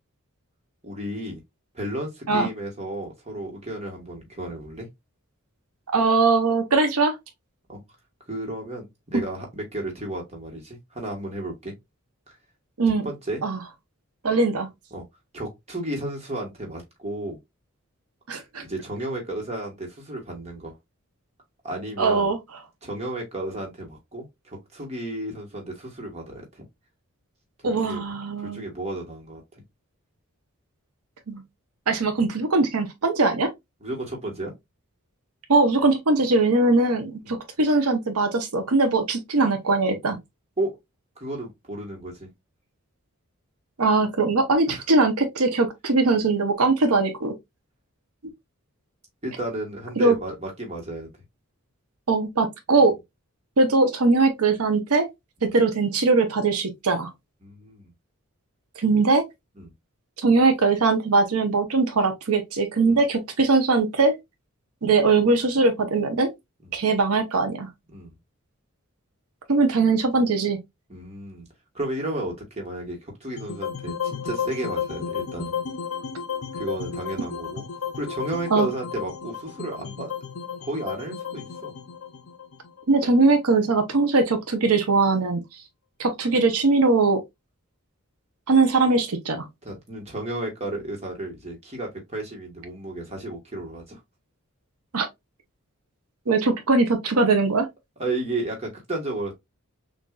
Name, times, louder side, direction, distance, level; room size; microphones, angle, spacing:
voice 1, 0.8-1.4 1.7-4.9 7.7-7.8 8.3-11.7 12.3-12.4 12.9-13.4 14.9-15.0 15.3-17.4 18.6-20.7 21.6-22.3 22.8-26.7 27.8-28.0 28.4-29.4 33.8-34.5 37.2-37.4 40.6-40.8 41.2-42.3 44.7-44.8 49.2-51.1 52.8-52.9 55.4-55.5 57.4-57.9 59.6-59.7 62.9-63.0 66.6-66.7 67.9-68.2 70.9-71.5 71.7-75.5 76.5-77.6 77.9-80.1 80.6-81.7 89.6-94.0 98.0-99.3, right 1 dB, 30° right, 1.4 m, -33 dB
voice 2, 5.9-7.1 12.8-13.1 13.4-13.6 14.2-14.7 18.3-18.6 22.0-22.4 27.6-28.7 31.3-31.4 31.9-33.5 35.5-40.2 43.8-47.3 50.0-50.1 52.1-53.0 53.6-55.1 55.5-57.1 58.8-59.2 60.2-64.1 64.8-66.3 66.7-67.7 69.5-70.6 78.5-78.7 82.9-85.4 86.0-87.2 88.5-89.5 94.9-95.1 96.3-97.7, right 3 dB, 85° right, 0.8 m, -21 dB
sound 1, 73.4-83.6, left 7 dB, 70° left, 0.6 m, -33 dB
6.1 x 2.6 x 2.4 m
head